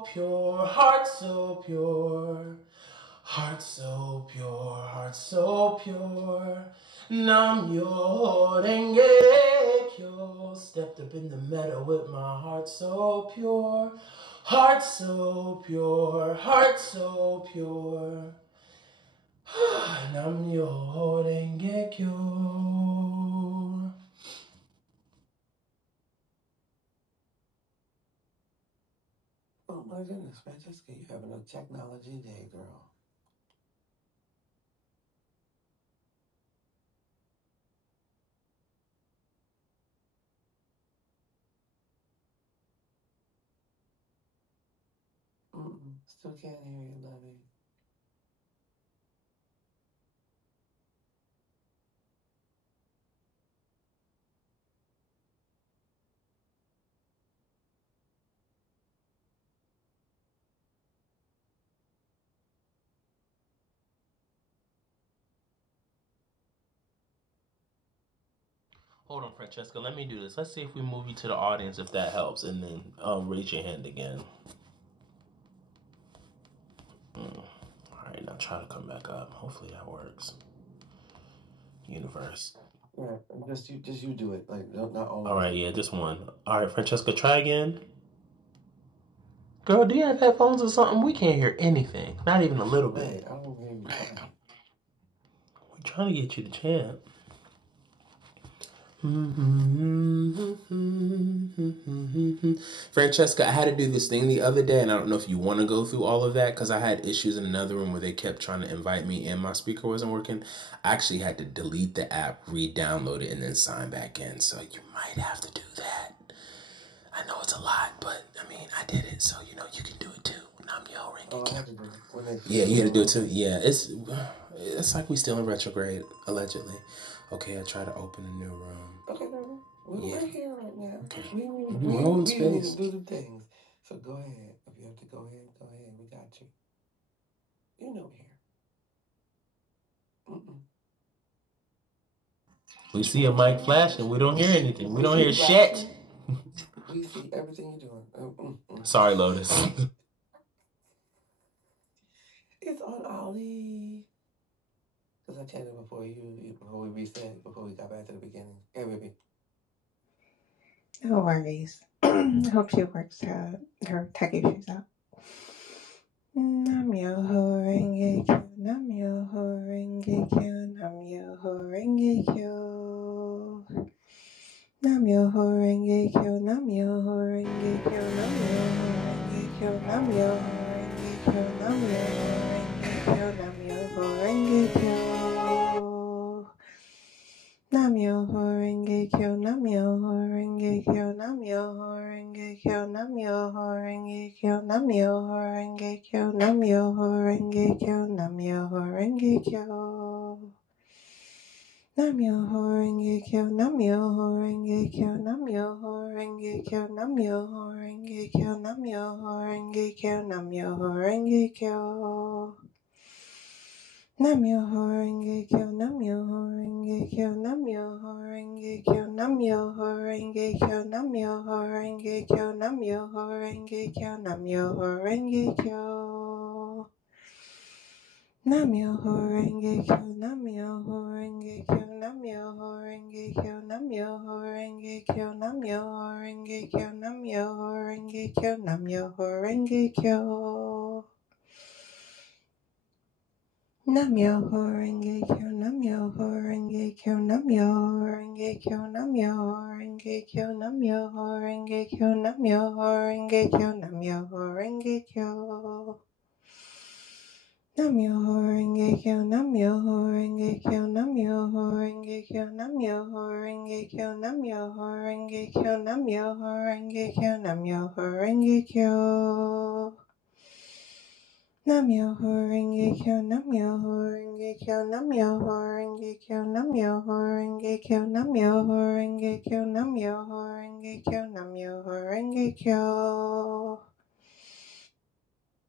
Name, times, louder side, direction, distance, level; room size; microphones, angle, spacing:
voice 1, 0.0-18.3 19.5-24.4 69.1-74.3 77.1-77.5 77.9-80.3 81.9-82.5 85.2-87.9 89.7-93.2 93.8-94.3 95.8-97.0 99.0-121.6 122.5-129.1 130.0-130.2 131.1-131.3 131.7-132.7 142.7-145.8 146.3-146.9 148.8-149.9, right 3 dB, 25° right, 0.9 m, -27 dB
voice 2, 29.7-32.8 45.5-47.4 83.0-85.7 92.9-94.3 121.3-123.1 129.1-136.3 137.8-138.3 140.3-140.6 143.2-144.5 144.9-145.9 146.9-149.4 152.1-154.0 155.3-159.1, right 3 dB, 70° right, 2.1 m, -38 dB
voice 3, 161.0-164.8 165.2-166.0 166.3-200.5 200.9-212.5 213.0-226.9 227.1-241.0 241.5-242.4 243.9-256.0 256.4-257.5 257.8-270.0 270.4-271.4 271.7-283.8 284.2-284.9, left 9 dB, 45° left, 0.7 m, -28 dB
sound 1, 177.4-185.8, left 2 dB, 5° left, 0.4 m, -33 dB
4.1 x 3.6 x 2.6 m
cardioid pair, 110°, 17 cm